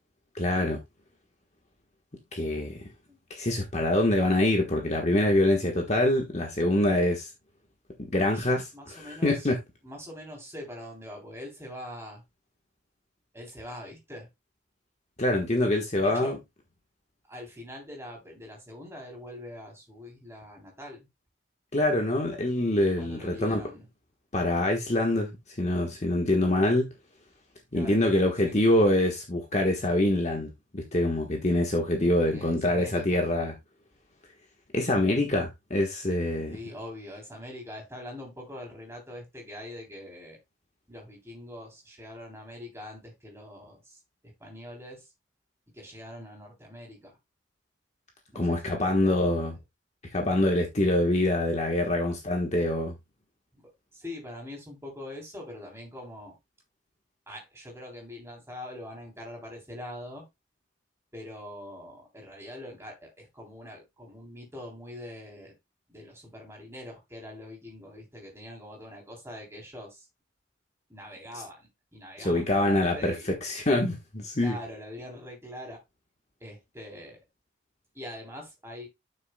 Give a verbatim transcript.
Claro, que, que si eso es para dónde van a ir, porque la primera es violencia total, la segunda es granjas. Más o menos, más o menos sé para dónde va, porque él se va, él se va, ¿viste? Claro, entiendo que él se De va. hecho, al final de la, de la segunda, él vuelve a su isla natal, Claro, ¿no? Él, cuando él lo retorna p- liberan. para Iceland, si no, si no entiendo mal. Y Claro, entiendo que el sí, objetivo es buscar esa Vinland, ¿viste? Como que tiene ese objetivo de es encontrar esa América. tierra. ¿Es América? Es... eh, Sí, obvio, es América. Está hablando un poco del relato este que hay de que los vikingos llegaron a América antes que los españoles y que llegaron a Norteamérica. No sé como si lo escapando, viste. escapando del estilo de vida, de la guerra constante o... Sí, para mí es un poco eso, pero también como... ah, yo creo que en Vinland Saga lo van a encarar para ese lado, pero en realidad lo encar- es como, una, como un mito muy de, de los supermarineros que eran los vikingos, ¿viste? Que tenían como toda una cosa de que ellos navegaban y se navegaban como ubicaban a la pueden y perfección, sí. claro, la tenían re clara. Este, y además hay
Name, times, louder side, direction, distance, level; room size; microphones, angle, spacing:
voice 1, 0.3-0.8 2.3-2.8 3.3-7.3 8.0-8.6 9.0-9.6 15.2-16.4 21.7-23.6 24.3-25.3 25.6-26.9 27.7-33.5 34.7-36.6 48.3-49.5 50.1-52.9 72.2-74.6, left 1 dB, 35° left, 1.3 m, -25 dB
voice 2, 8.3-9.5 9.8-12.2 13.3-14.3 16.0-16.4 17.3-21.1 23.0-23.9 27.7-28.1 28.4-28.6 32.3-33.2 36.5-40.4 40.9-45.1 45.7-47.2 48.3-49.6 53.5-56.4 57.3-60.2 61.1-65.6 65.9-70.1 70.9-73.3 74.4-75.8 76.4-77.2 77.9-78.9, left 1 dB, 15° right, 3.5 m, -43 dB
12.5 x 6.2 x 2.3 m
head